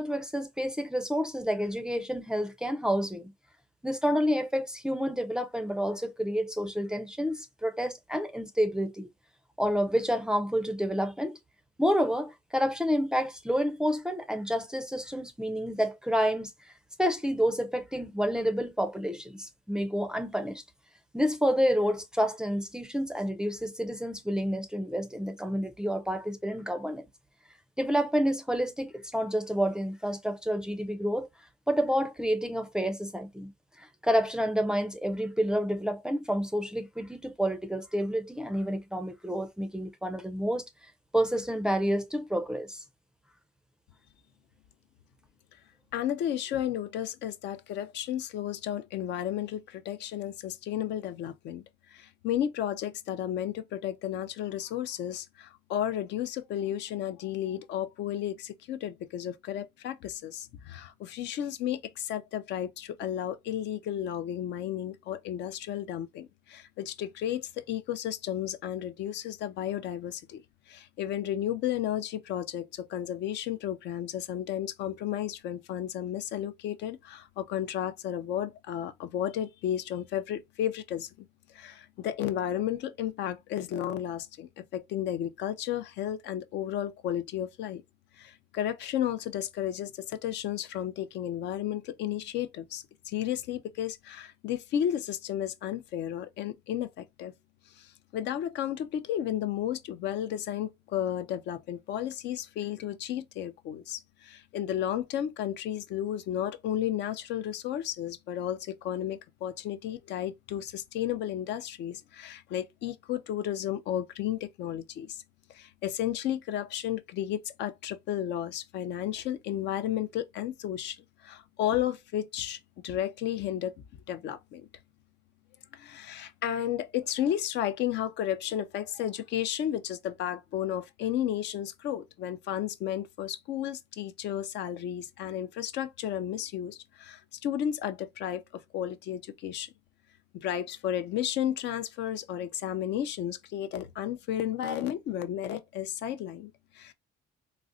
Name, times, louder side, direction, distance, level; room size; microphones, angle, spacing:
voice 1, 0.0-3.3 3.8-9.1 9.6-11.4 11.8-16.5 17.0-20.6 21.1-27.1 27.8-31.3 31.7-33.5 33.8-40.6 41.1-42.8, equal, 5° right, 0.4 m, -29 dB
voice 2, 45.9-51.6 51.9-70.4 70.7-81.3 81.5-87.8 88.2-97.3 97.8-115.2 115.5-121.0 121.2-122.6 122.8-123.7 124.1-124.7 125.7-139.7 140.3-146.9, left 11 dB, 70° left, 0.5 m, -33 dB
3.9 x 2.0 x 2.4 m
cardioid pair, 105°, 18 cm